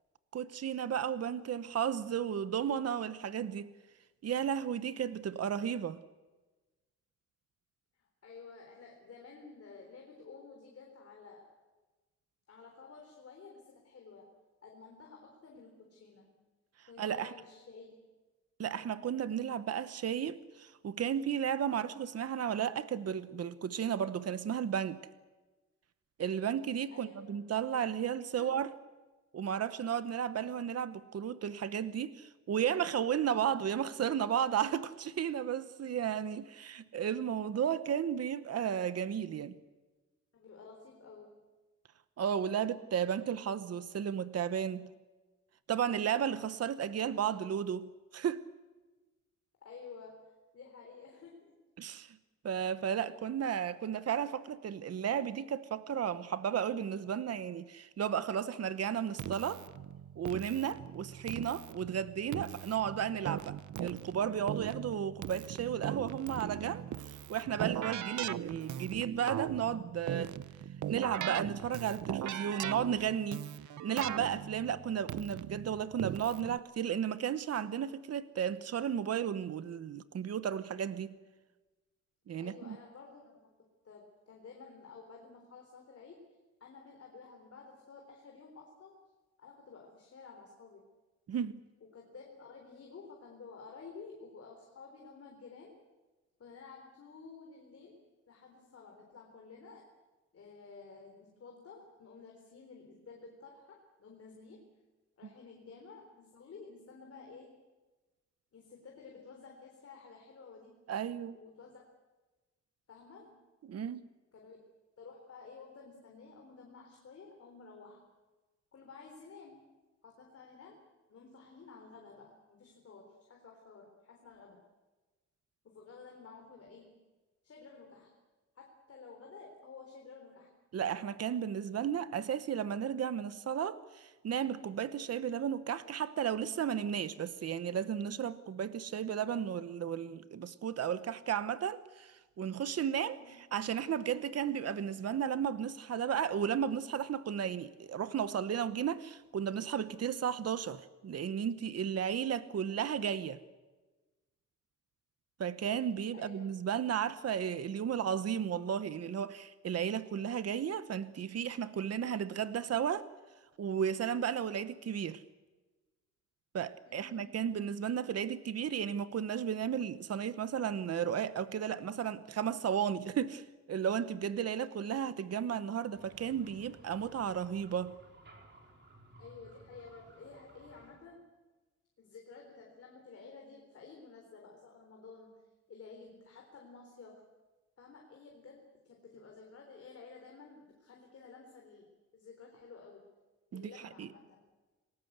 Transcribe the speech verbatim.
كوتشينة بقى وبنك الحظ ودومنا والحاجات دي. يا لهوي دي كانت بتبقى رهيبة. ايوه احنا زمان لعبة اونو دي جت على على كبر شوية، بس كانت حلوة، ادمنتها اكتر من الكوتشينة. آه، لا ونلعب إح- الشاي. لا احنا كنا بنلعب بقى الشايب. وكان في لعبة معرفش كنت اسمها انا ولا لا، كانت بال- بالكوتشينة برضو، كان اسمها البنك. البنك دي كنا ايوه بنطلع اللي هي الصور، ومعرفش نقعد نلعب بقى اللي هو نلعب بالكروت والحاجات دي. وياما خولنا بعض وياما خسرنا بعض على كوتشينة، بس يعني الموضوع كان بيبقى جميل يعني. بيبقى لطيف قوي. اه، ولعبة بنك الحظ والسلم والتعبان. طبعا اللعبة اللي خسرت أجيال بعض لودو. ايوه دي حقيقة. ف... فلا كنا كنا فعلا فقرة اللعب دي كانت فقرة محببة قوي بالنسبة لنا يعني. لو بقى خلاص احنا رجعنا من الصلاة ونمنا وصحينا واتغدينا، فنقعد بقى نلعب بقى. الكبار بيقعدوا ياخدوا كوباية الشاي والقهوة هم على جنب، واحنا بقى اللي هو الجيل ال- الجديد بقى ده بنقعد آه، نلعب بقى، نتفرج على التلفزيون، نقعد نغني، نلعب بقى افلام. لا كنا كنا بجد والله كنا بنقعد نلعب كتير، لان ما كانش عندنا فكرة انتشار الموبايل والم- والكمبيوتر والحاجات دي يعني. ايوه انا برضو لما كنت، كان دايما او بعد ما تخلص صلاه العيد، انا من قبلها من بعد فطار اخر يوم اصلا انا كنت ببقى في الشارع مع اصحابي. وكانت دايما قرايبي يجوا، فكان بيبقى قرايبي واصحابي اللي هم الجيران. كنا نلعب طول الليل لحد الصلاه، نطلع كلنا آه نتوضى، نقوم لابسين الدب الطرحه، نقوم نازلين رايحين الجامع نصلي، نستنى بقى ايه الستات اللي بتوزع اكياس فيها حاجه حلوه دي، ايوه. وبتوزع، فاهمه؟ مم. كانوا تروح بقى ايه، وافضل مستنيه، اقوم مجمعه شويه، اقوم مروحه، كله بقى عايز ينام، خلاص ندخل ننام، نقوم صاحيين على الغدا بقى، مفيش فطار، مفيش حاجه اسمها فطار، مفيش حاجه اسمها غدا. وفي الغدا دايما معروف يبقى ايه، شاي بلبن وكحك، حتى لو غدا يبقى هو شاي بلبن وكحك. لا احنا كان بالنسبة لنا اساسي لما نرجع من الصلاة نعمل كوباية الشاي بلبن والكحك، حتى لو لسه ما نمناش، بس يعني لازم نشرب كوباية الشاي بلبن وال- والبسكوت او الكحك عامة ونخش ننام. عشان احنا بجد كان بيبقى بالنسبة لنا لما بنصحى ده بقى، ولما بنصحى ده احنا كنا يعني رحنا وصلينا وجينا، كنا بنصحى بالكتير الساعة حداشر، لان انتي العيلة كلها جاية. فكان بيبقى ايوه بالنسبة لنا عارفة إيه، اليوم العظيم والله يعني، اللي هو العيلة كلها جاية، فانتي في احنا كلنا هنتغدى سوا. ويا سلام بقى لو العيد الكبير. فاحنا كان بالنسبة لنا في العيد الكبير يعني ما كناش بنعمل صينية مثلا رقاق او كده، لا مثلا خمس صواني. اللي هو انتي بجد العيلة كلها هتتجمع النهاردة، فكان بيبقى متعة رهيبة. ايوه دي حقيقه برضه. ايه ايه عامه الذكريات بتاعت لمة العيلة دي في أي مناسبة بقى، سواء رمضان، العيد، حتى المصيف، فاهمة؟ هي بجد كانت بتبقى ذكريات، ايه العيلة دايما بتخلي كده لمسة للذكريات حلوة قوي، دي اللمة حقيقة. عامة.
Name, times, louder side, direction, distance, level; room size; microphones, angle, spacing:
voice 1, 0.3-3.7 4.2-6.0 17.0-17.3 18.6-25.0 26.2-28.7 29.3-39.5 42.2-44.9 45.7-48.4 51.8-52.2 52.4-59.6 60.2-66.8 67.3-70.3 70.9-73.5 73.8-81.1 82.3-82.8 91.3-91.6 110.9-111.4 113.6-114.0 130.7-153.4 155.4-163.1 163.6-165.2 166.5-178.0 193.5-193.7 194.0-194.1, right 8 dB, 55° right, 0.9 m, -34 dB
voice 2, 8.0-11.5 12.5-14.3 14.6-16.4 16.9-18.0 26.9-27.4 28.3-28.5 40.3-41.4 49.6-51.5 82.4-83.5 83.8-86.2 86.6-88.9 89.4-90.9 91.9-95.8 96.4-99.8 100.3-104.8 105.2-107.6 108.5-110.8 111.3-111.9 112.9-113.4 114.3-114.6 115.0-118.0 118.7-119.7 120.0-124.6 125.6-127.0 127.4-128.1 128.6-130.5 143.2-143.4 156.1-156.5 166.8-167.5 179.2-181.2 182.0-185.4 185.7-187.2 187.8-193.1 193.5-194.4, left 4 dB, 55° left, 3.9 m, -52 dB
Keyboard (musical), 59.2-76.6, right 11 dB, 90° right, 0.8 m, -40 dB
sound 1, 175.9-180.9, right 2 dB, 40° right, 4.3 m, -58 dB
28.5 x 19.5 x 8.1 m
wide cardioid pair, 165°, 29 cm